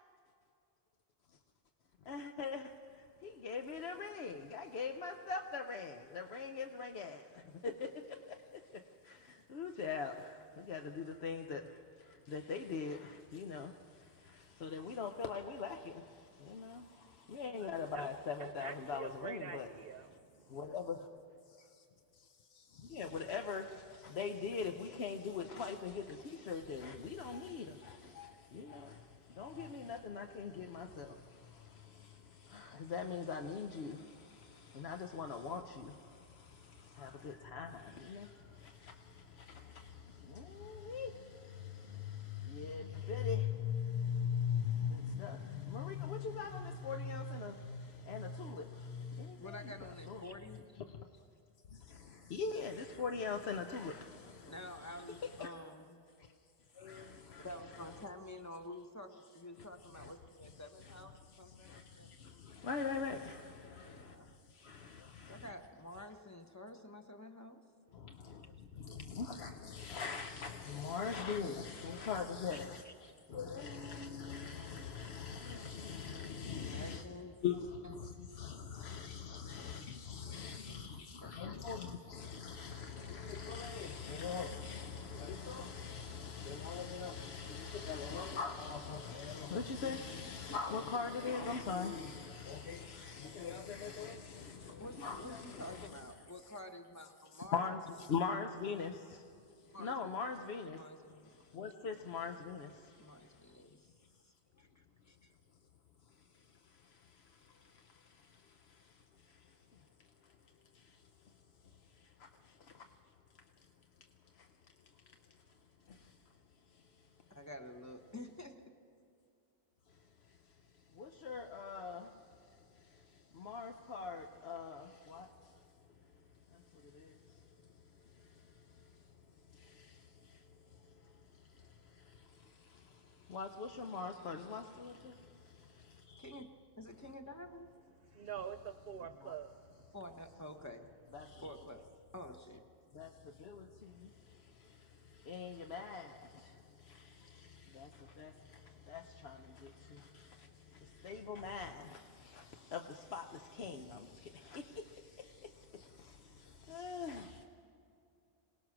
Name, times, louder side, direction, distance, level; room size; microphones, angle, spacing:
voice 1, 2.1-2.6 3.2-7.2 7.6-7.7 9.5-10.1 10.7-11.6 12.3-13.0 13.3-13.7 14.6-15.9 16.5-16.8 17.3-19.7 20.5-21.0 22.9-23.6 24.2-26.0 26.5-27.6 28.2-28.3 28.5-28.8 29.4-31.1 32.5-34.0 34.8-35.9 37.0-38.3 40.5-41.1 42.5-48.6 48.9-49.6 50.1-50.2 52.3-54.0 55.4-55.5 56.8-57.0 57.3-57.4 62.6-63.4 69.1-72.8 73.3-77.0 77.4-77.6 78.4-81.0 81.2-94.6 95.0-95.9 97.5-97.8 98.1-98.9 99.8-100.8 101.6-102.7 121.2-122.0 123.4-124.8 125.1-125.2 133.3-134.9 141.1-141.2 143.0-143.1 143.5-143.6 145.3-146.1 148.2-148.3 148.9-149.4 151.0-151.8 152.7-152.8 153.1-153.2 153.6-154.0 154.5-154.6 156.7-157.3, left 6 dB, 85° left, 1.0 m, -40 dB
voice 2, 17.6-18.1 18.4-20.1 138.1-139.5, right 8 dB, 65° right, 0.9 m, -45 dB
voice 3, 49.4-50.7 54.5-56.0 57.4-62.1 63.8-64.4 65.3-67.6 68.4-68.8 72.5-72.9 76.7-77.3 77.8-77.9 78.7-78.9 79.5-79.7 80.2-81.7 94.7-97.6 99.7-100.2 100.7-101.3 103.0-103.9 104.2-105.3 117.3-118.6 136.2-136.5 136.8-137.7 139.9-140.9 141.4-141.9 142.1-142.6, left 1 dB, 15° left, 1.1 m, -50 dB
26.5 x 18.5 x 6.0 m
omnidirectional pair, 1.0 m